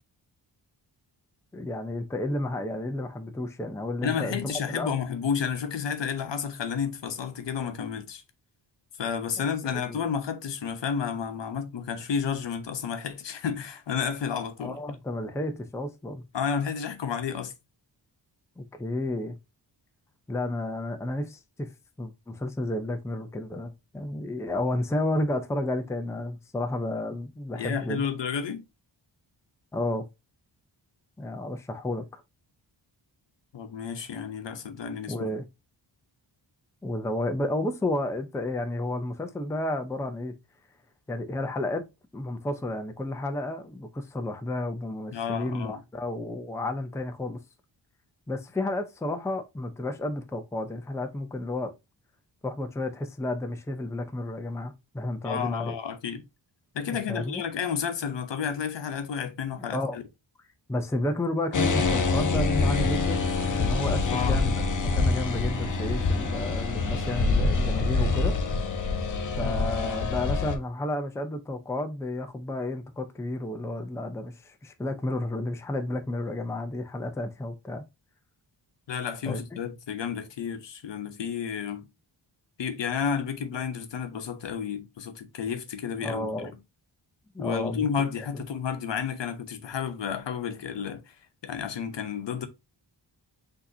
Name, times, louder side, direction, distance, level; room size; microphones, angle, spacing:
voice 1, 1.5-4.9 9.9-10.0 14.6-16.2 18.6-19.4 20.3-21.7 22.0-28.1 29.7-30.0 31.2-32.2 35.1-35.4 36.8-40.3 41.1-47.4 48.3-51.7 52.4-55.7 56.9-57.4 59.6-60.0 60.7-64.5 64.8-68.4 69.4-77.9 79.2-79.4 86.0-86.5 87.3-87.8, left 1 dB, 5° left, 0.5 m, -31 dB
voice 2, 4.0-8.2 9.0-14.8 16.3-17.5 27.6-28.6 33.5-35.3 45.1-45.8 55.2-56.2 56.7-60.0 64.0-64.4 69.4-69.9 78.9-81.9 82.6-86.3 87.4-91.1 91.4-92.5, left 7 dB, 70° left, 0.9 m, -31 dB
sound 1, 61.5-70.6, left 3 dB, 45° left, 0.8 m, -26 dB
6.2 x 2.8 x 2.6 m
wide cardioid pair, 145°, 44 cm